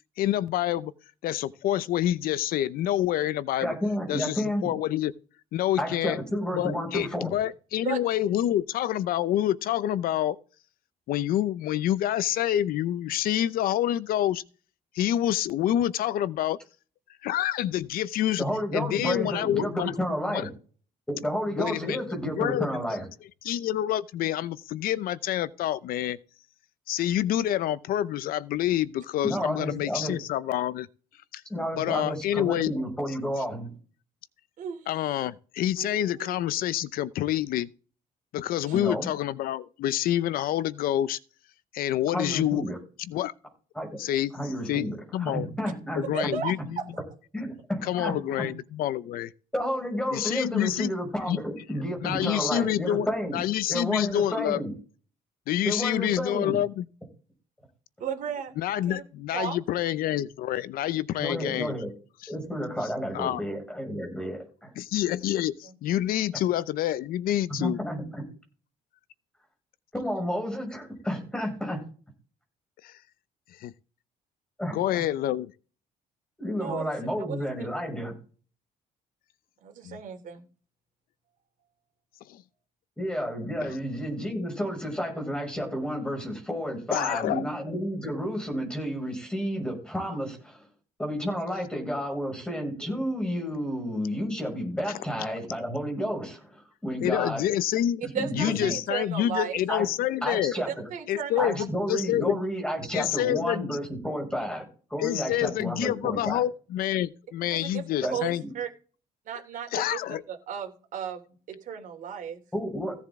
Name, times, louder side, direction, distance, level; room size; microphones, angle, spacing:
voice 1, 0.2-0.9 1.2-3.7 4.1-5.1 5.5-6.2 6.5-10.4 11.1-14.4 14.9-16.6 17.2-18.4 18.7-19.9 20.3-20.5 21.6-22.0 22.4-22.7 23.4-26.2 26.9-30.9 31.3-31.4 31.7-32.7 34.9-37.7 38.3-41.2 41.7-42.6 43.1-43.3 44.0-44.4 44.7-45.5 46.0-46.6 47.8-49.3 50.1-50.9 51.3-51.4 52.0-53.1 53.3-54.6 55.5-56.9 58.6-61.7 63.1-63.4 64.8-67.8 72.8-72.9 73.6-73.7 74.7-75.5 79.8-80.0 82.3-82.4 83.6-83.7 86.9-87.5 97.0-98.0 98.4-100.6 101.1-102.4 102.9-103.8 105.0-108.4 109.7-110.2, left 12 dB, 70° left, 0.7 m, -27 dB
voice 2, 3.6-4.7 5.8-7.3 18.4-20.5 21.1-23.0 29.2-30.1 31.5-33.7 38.7-39.1 42.1-42.8 43.7-44.0 44.3-46.3 47.3-48.5 49.5-53.4 53.7-54.7 55.6-56.6 61.2-61.9 62.3-64.7 67.5-68.3 69.9-71.8 74.6-75.0 76.4-78.2 83.0-90.7 91.0-97.4 98.0-98.8 99.7-99.9 100.2-100.8 101.4-106.4 108.0-108.5 112.5-112.9, equal, 5° left, 6.2 m, -31 dB
voice 3, 35.8-36.3 38.7-38.8 46.1-46.8 52.3-52.7 55.8-55.9 58.0-58.5 58.9-59.0 59.3-59.6 65.6-65.7 76.6-76.9 77.3-77.5 79.6-80.4 98.1-99.6 100.6-101.6 107.5-108.7 109.3-111.2 111.5-112.4, right 7 dB, 60° right, 3.2 m, -35 dB
16.5 x 7.2 x 3.7 m
cardioid pair, 150°, 15 cm